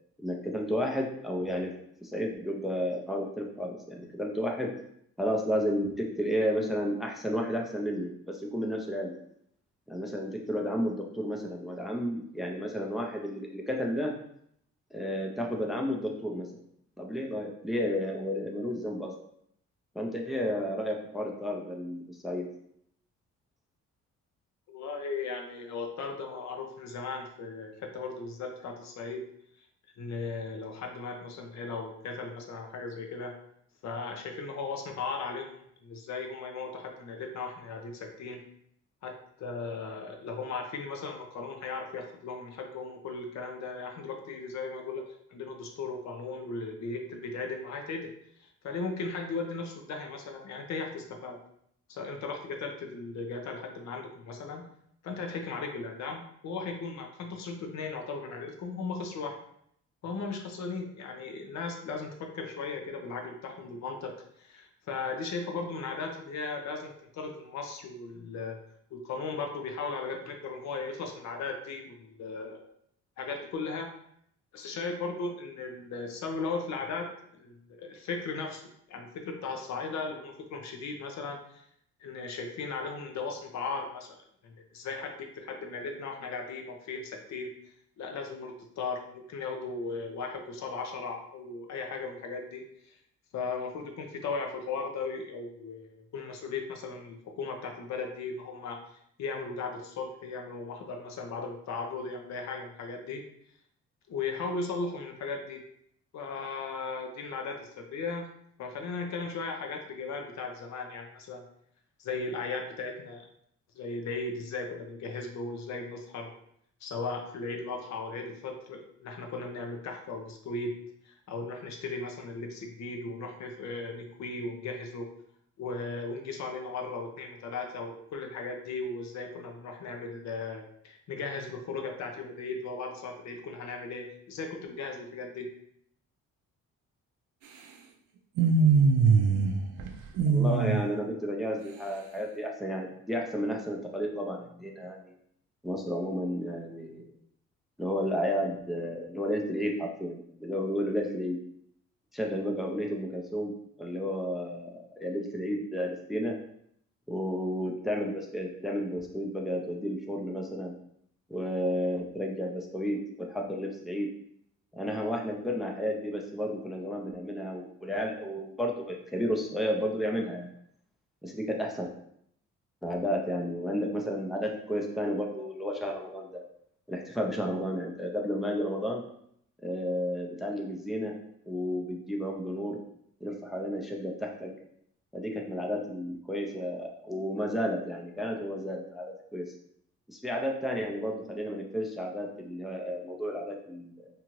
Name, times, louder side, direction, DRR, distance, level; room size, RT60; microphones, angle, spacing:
voice 1, 0.2-1.7 2.0-4.7 5.2-9.1 9.9-14.1 14.9-16.5 17.0-19.1 20.0-22.4 140.3-145.0 145.6-147.1 147.8-151.4 152.1-153.5 153.8-156.4 157.1-160.7 161.3-164.1 164.7-170.5 171.2-171.9 172.8-176.4 176.9-179.0 179.6-181.1 181.5-182.8 183.2-184.5 185.1-189.5 190.1-194.1, equal, ahead, 0 dB, 0.4 m, -32 dB
voice 2, 24.7-29.2 30.0-33.3 33.8-38.4 39.0-45.0 45.3-48.1 48.6-51.4 51.9-54.6 55.0-59.4 60.0-68.6 68.9-72.6 73.2-73.9 74.5-78.6 78.9-81.4 82.0-87.5 88.0-92.9 93.3-98.8 99.2-103.2 104.1-105.6 106.1-108.3 108.6-111.4 112.0-113.2 113.7-116.3 116.8-120.7 121.1-125.1 125.6-135.5, left 4 dB, 65° left, 3 dB, 0.6 m, -37 dB
sound 1, 138.4-139.5 139.8-140.8, right 5 dB, 75° right, 0.5 m, -22 dB
2.8 x 2.4 x 3.0 m, 0.69 s
cardioid pair, 90°, 30 cm